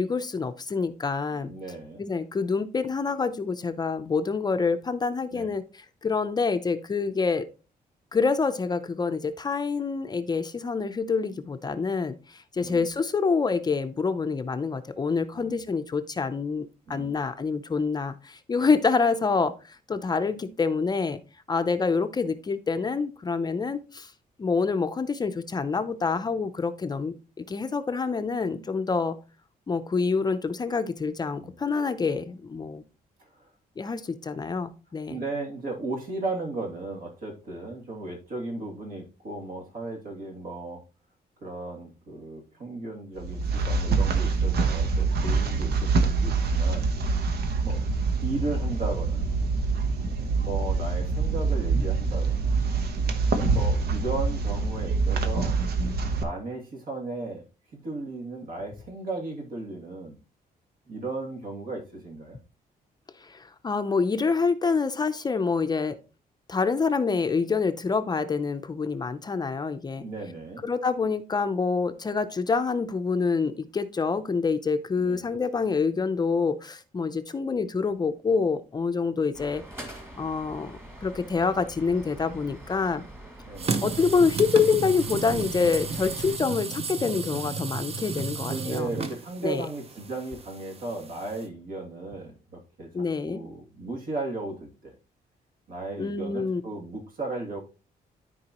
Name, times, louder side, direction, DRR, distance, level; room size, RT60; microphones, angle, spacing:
voice 1, 0.0-1.5 2.0-7.5 8.1-21.2 21.5-24.1 24.4-27.1 27.5-29.2 29.7-32.8 33.8-35.2 63.2-66.0 66.5-70.0 70.6-83.0 83.8-88.9 89.4-89.6 92.9-93.4 96.0-96.6, left 4 dB, 25° left, 9 dB, 0.6 m, -27 dB
voice 2, 1.3-2.0 5.3-5.5 12.6-12.9 15.3-15.6 16.9-17.2 31.4-31.5 33.3-33.5 35.1-40.8 41.4-46.9 47.6-47.9 48.2-49.2 50.4-52.6 53.5-55.6 56.2-57.4 57.8-60.2 60.9-62.4 70.0-70.6 75.0-75.4 83.5-83.8 88.5-94.9 95.7-97.6, right 2 dB, 65° right, 0 dB, 2.6 m, -35 dB
sound 1, 43.2-56.2, right 4 dB, 85° right, 1.1 m, -25 dB
sound 2, 79.3-86.4, right 1 dB, 15° right, 2.1 m, -45 dB
sound 3, 83.6-91.5, right 4 dB, 40° right, 0.8 m, -33 dB
12.5 x 4.6 x 2.9 m, 0.32 s
cardioid pair, 140°, 16 cm